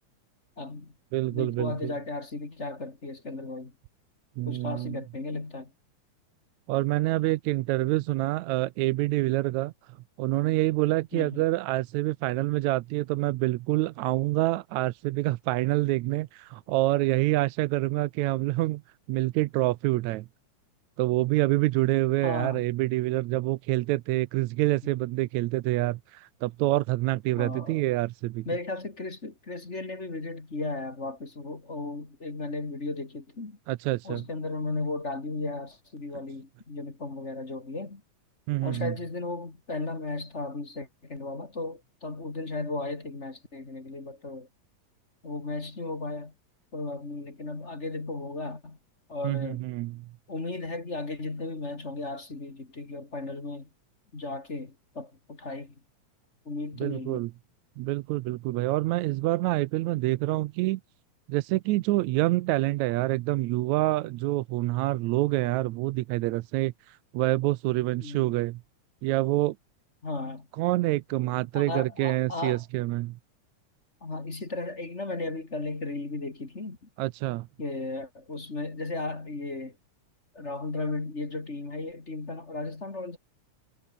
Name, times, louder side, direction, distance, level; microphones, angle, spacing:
voice 1, 0.6-0.9 1.3-3.7 4.4-5.7 11.1-11.4 22.2-22.7 24.8-24.9 27.3-27.8 28.5-33.6 34.0-38.0 38.6-44.5 45.2-46.3 46.7-48.8 49.1-49.6 50.3-53.7 54.1-55.7 56.5-57.3 68.0-68.3 70.0-70.5 71.5-72.6 74.0-76.9 77.6-79.8 80.3-83.2, left 2 dB, 25° left, 2.6 m, -35 dB
voice 2, 1.1-1.9 4.4-5.0 6.7-9.7 10.2-18.8 19.1-20.3 21.0-28.5 33.7-34.2 38.5-38.9 49.2-50.0 56.8-57.3 57.8-60.8 61.3-68.6 69.0-69.6 70.6-73.2 77.0-77.5, right 18 dB, 80° right, 1.9 m, -27 dB
omnidirectional pair, 3.4 m